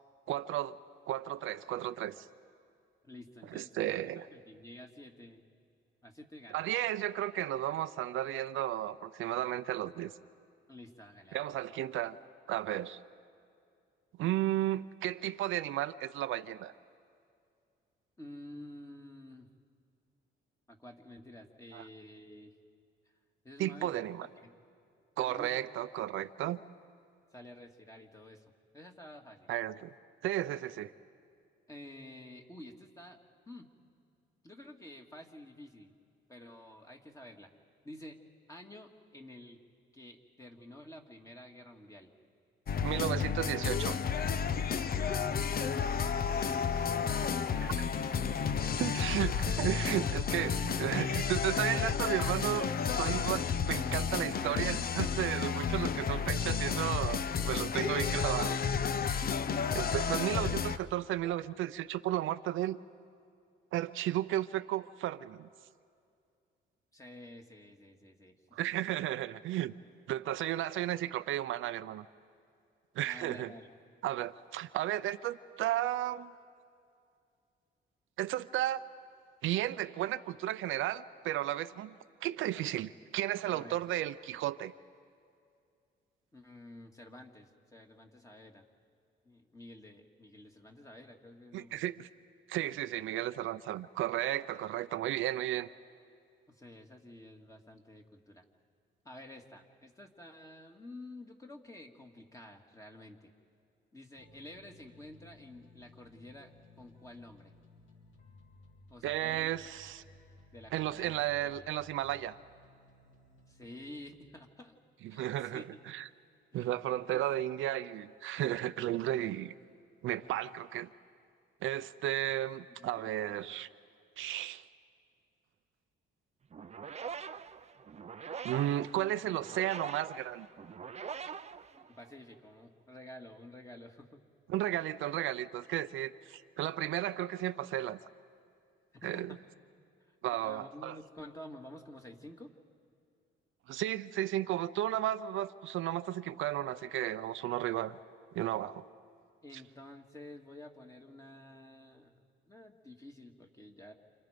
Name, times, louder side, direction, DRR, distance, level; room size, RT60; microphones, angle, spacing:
voice 1, 0.3-0.8 1.1-2.3 3.5-4.3 6.5-10.1 11.3-12.2 12.5-13.0 14.2-16.7 21.7-21.8 23.6-24.3 25.2-26.6 29.5-29.9 30.2-30.9 42.8-44.0 47.6-47.8 48.8-58.6 59.7-62.8 63.7-65.5 68.5-69.7 70.1-72.1 73.0-73.5 74.0-76.3 78.2-78.8 79.4-82.0 82.2-84.7 91.5-92.1 92.5-95.7 109.0-110.0 110.7-112.4 115.0-116.1 116.5-119.5 120.0-120.9 121.6-123.7 124.2-124.6 128.4-130.5 134.5-138.0 139.0-139.4 140.2-141.0 143.7-148.0 148.3-148.9 149.5-149.6, right 13 dB, 85° right, 12 dB, 0.7 m, -34 dB
voice 2, 3.0-5.4 6.0-6.7 10.7-11.6 18.2-19.5 20.7-22.6 23.4-24.0 24.4-24.6 25.2-25.6 26.0-26.1 27.3-28.4 28.7-29.5 31.7-33.2 33.5-33.7 34.4-35.9 36.3-37.5 37.8-38.2 38.5-39.6 39.9-42.1 46.3-47.0 49.8-50.9 59.9-60.5 66.9-68.4 73.0-73.7 83.5-83.8 86.3-88.6 89.2-91.8 96.5-98.4 99.0-103.3 103.9-107.5 108.9-109.5 110.5-111.1 111.4-111.6 113.5-114.8 115.1-115.7 116.5-116.8 117.1-117.2 122.7-123.5 131.7-134.2 134.6-134.7 139.0-139.4 140.1-142.5 149.4-153.9, left 1 dB, 15° left, 2 dB, 2.5 m, -51 dB
sound 1, 42.7-60.8, left 6 dB, 50° left, 0.9 m, -32 dB
sound 2, 104.2-114.0, left 2 dB, 75° left, 3.3 m, -59 dB
sound 3, 126.5-132.3, right 6 dB, 35° right, 0.6 m, -44 dB
29.0 x 28.5 x 5.2 m, 2.4 s
cardioid pair, 90°, 20 cm